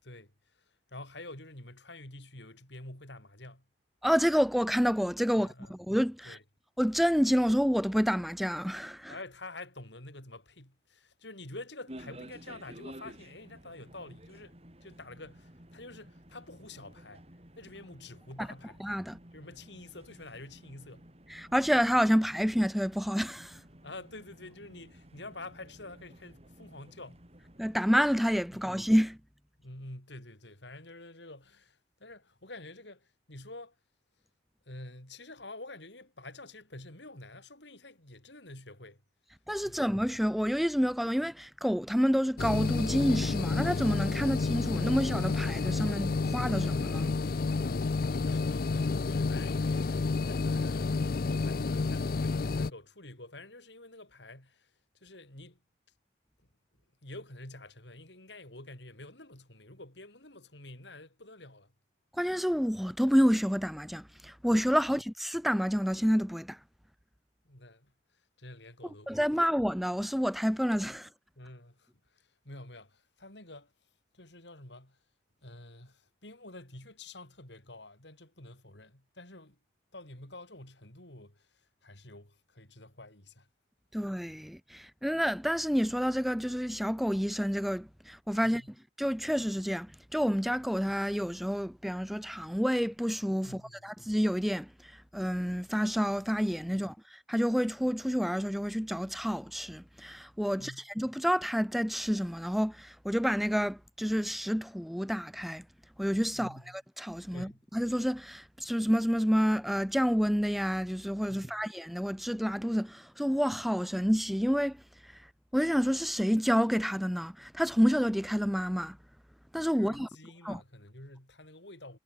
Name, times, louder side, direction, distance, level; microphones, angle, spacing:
voice 1, 0.0-3.6 5.3-5.7 6.2-6.4 9.1-17.2 17.6-18.8 19.3-21.1 23.8-27.2 28.5-28.7 29.6-33.8 34.7-39.0 39.6-39.9 47.6-55.6 57.0-61.7 67.4-69.5 71.4-73.7 74.1-75.0 75.4-79.6 79.9-83.5 88.4-88.7 93.4-94.0 100.5-100.8 106.3-106.8 107.3-107.6 111.3-111.6 119.8-122.0, left 2 dB, 75° left, 7.0 m, -48 dB
voice 2, 4.0-6.4 6.8-9.1 18.4-18.5 18.8-19.2 21.3-23.6 27.6-29.2 39.5-47.1 62.2-66.6 69.1-71.1 83.9-88.6 89.0-105.6 106.0-106.6 107.0-114.8 115.0-115.3 115.5-119.0 119.5-120.1 120.4-120.6, equal, ahead, 0.8 m, -29 dB
Warsaw metro, 11.9-28.2, right 1 dB, 35° right, 4.5 m, -53 dB
sound 1, 42.4-52.7, left 3 dB, 50° left, 0.4 m, -30 dB
head